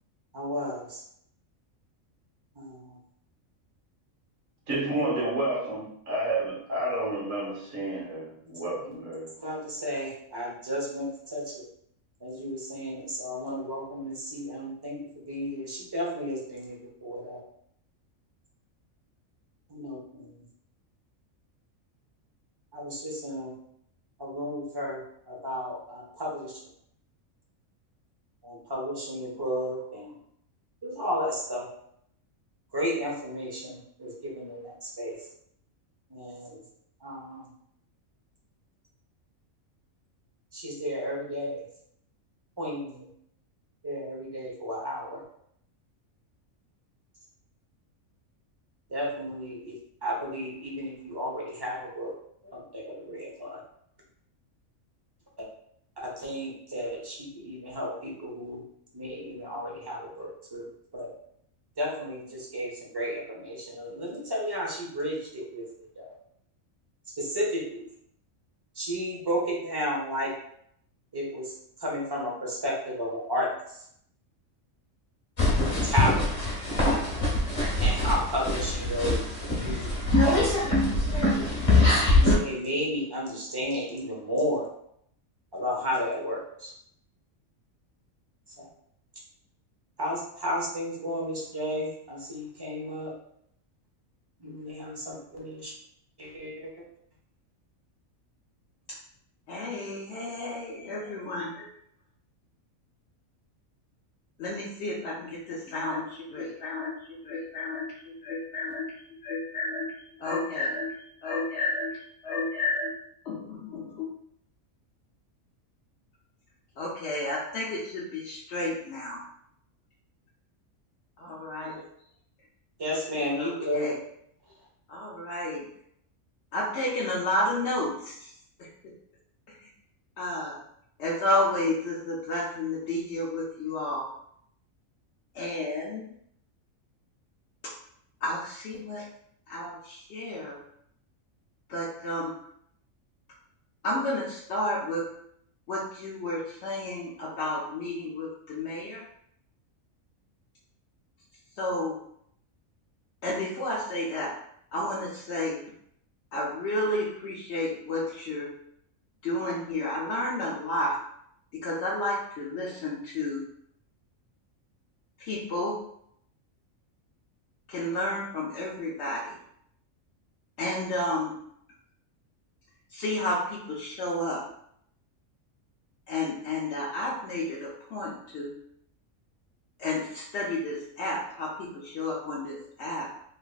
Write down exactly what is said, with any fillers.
Just want to welcome. I haven't. I don't remember seeing her. Welcome her. How to say? I just went to touch it as you were saying it, so I want to welcome Miss C M. Thank you for being here. She definitely has been here before, though. I know. I was just in a, a room with her about uh, publishing and publishing your book and just all that stuff. Great information was given in that space, and um, she's there every day, poignantly there every day for an hour. Definitely, I believe, even if you already have a book, they're gonna read fun. I think that she could even help people who may even already have a book too, but definitely just gave some great information. Let me tell you how she bridged it with me, though. Specifically, she broke it down like it was coming from a perspective of an artist, talent, and how publishing goes. So it made me understand even more about how that works. So, how's how's things going, Miss J? I see you came up. You may have something to share. Hey, hey, everyone. Let me see if I can get this sound straight. Okay, okay, okay. Okay, I think it should be straight now. All right. Yes, ma'am, you okay. Good. All right. I've taken a lot of notes. uh, as always, it's a blessing to be here with you all. And I'll see what I'll share. But um, I'm going to start with what you were saying about meeting with the mayor. So, and before I say that, I want to say I really appreciate what you're doing here. I learned a lot because I like to listen to people, can learn from everybody, and um, see how people show up. And and uh, I've made it a point to and study this app, how people show up on this app.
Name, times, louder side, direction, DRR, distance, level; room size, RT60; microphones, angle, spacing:
voice 1, 0.3-1.0 2.5-3.0 4.9-5.1 8.8-9.0 9.4-11.6 12.2-15.0 15.3-17.4 19.7-20.4 22.7-23.5 24.2-26.6 28.4-30.1 30.8-31.7 32.7-35.3 36.1-36.6 37.0-37.5 40.5-41.6 42.6-43.1 43.8-45.2 48.9-49.8 50.0-52.1 52.4-53.6 55.4-55.5 56.0-58.6 58.9-60.6 60.9-61.1 61.8-66.1 67.2-67.9 68.7-70.3 71.1-71.5 71.8-73.8 75.6-76.3 77.8-80.7 82.2-84.7 85.5-86.7 88.6-88.7 90.0-93.1 94.4-95.7 96.2-96.8 122.8-123.9, equal, 25° right, -2 dB, 0.7 m, -33 dB
voice 2, 4.7-9.3, right 2 dB, 70° right, -4 dB, 1.4 m, -30 dB
sound 1, 75.4-82.3, left 2 dB, 25° left, 1.0 m, -23 dB
voice 3, 99.5-101.7 104.4-112.9 113.2-114.1 116.8-119.2 121.2-121.8 123.4-124.0 124.9-125.7 126.5-128.3 128.6-128.7 129.5-129.7 130.2-130.6 131.0-134.1 135.3-136.1 137.6-137.7 138.2-139.0 139.5-140.6 141.7-142.3 143.8-145.1 145.7-149.1 151.6-152.0 153.2-154.3 154.7-155.6 156.3-158.5 159.2-161.0 161.5-163.4 165.2-165.8 167.7-169.4 170.6-171.4 172.9-174.4 176.1-178.5 179.8-183.1, left 1 dB, 65° left, -5 dB, 0.9 m, -31 dB
3.2 x 3.1 x 2.3 m, 0.69 s
omnidirectional pair, 1.4 m